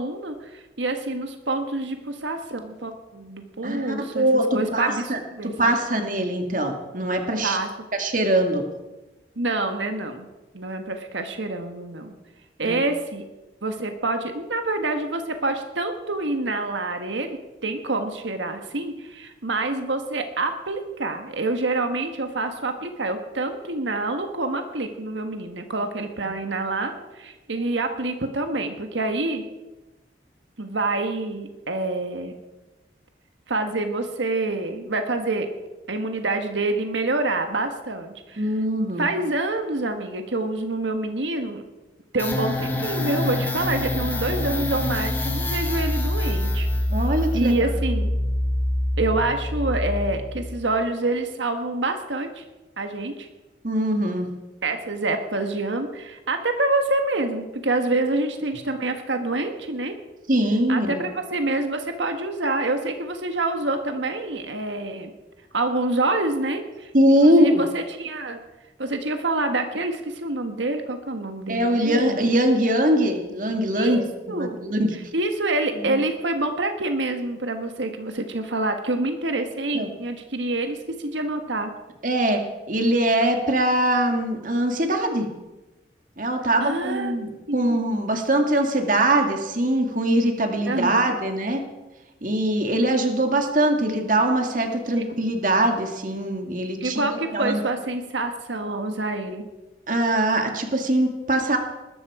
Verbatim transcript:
mundo, e assim, nos pontos de pulsação, ponto do Ah, pulso, essas tu, tu coisas, para passa, tu absorver, sabe? passa nele então. Não é para Passa. ficar cheirando. Não, né? Não. Não é para ficar cheirando, não. Ah, Esse você pode, na verdade, você pode tanto inalar ele, tem como cheirar assim, mas você aplicar. Eu geralmente eu faço aplicar. Eu tanto inalo como aplico no meu menino, né? Coloco ele para inalar e aplico também, porque aí vai é, fazer você, vai fazer a imunidade dele melhorar bastante. hum. Faz anos, amiga, que eu uso no meu menino. Tem um bom tempinho, viu? Eu vou te falar, já tem uns dois anos ou mais que eu não vejo ele doente. Olha que E legal. assim, eu acho é, que esses óleos eles salvam bastante a gente Uhum. nessas épocas de ano, até pra você mesmo, porque às vezes a gente tende também a ficar doente, né? Sim, Até pra você mesmo você pode usar. Eu sei que você já usou também é, alguns óleos, né? Inclusive sim. você tinha você tinha falado daquele, esqueci o nome dele, qual que é o nome É o dele? Yang Yang, Yang, Lang Lang, Isso! Lang. Isso, ele, ele foi bom pra quê mesmo pra você que você tinha falado? Que eu me interessei em adquirir ele e esqueci de anotar. É, ele é para ansiedade. É, eu tava Ah, com, com sim. bastante ansiedade, assim, com Aham. irritabilidade, né? E ele ajudou bastante, ele dá uma certa tranquilidade, assim, ele E qual tira que foi aquela, sua sensação ao usar ele? ah, tipo assim, passar.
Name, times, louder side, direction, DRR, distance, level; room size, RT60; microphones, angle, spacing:
voice 1, 0.0-5.7 7.4-7.7 9.3-10.3 10.5-12.1 12.6-13.2 13.6-29.4 30.6-32.3 33.5-35.5 35.9-38.5 39.0-41.6 42.1-46.7 47.1-48.1 49.0-52.4 52.8-53.3 54.6-59.9 60.7-65.1 65.5-68.4 68.8-72.2 73.8-74.6 74.9-81.7 86.6-87.8 90.7-91.2 95.0-95.1 96.8-99.5, right 2 dB, 85° right, 6 dB, 1.5 m, -27 dB
voice 2, 3.6-5.2 5.6-7.6 7.9-8.6 12.6-12.8 38.4-39.1 46.9-47.7 53.6-54.3 60.3-61.0 66.9-67.6 71.5-74.0 74.3-74.9 75.8-76.0 79.0-79.1 79.7-79.9 82.0-85.3 86.2-91.6 92.2-97.1 97.3-97.6 99.9-101.6, right 1 dB, 45° right, 4 dB, 2.1 m, -22 dB
sound 1, 42.2-50.6, left 1 dB, 10° left, 1.8 m, -26 dB
20.5 x 13.5 x 4.9 m, 1.1 s
head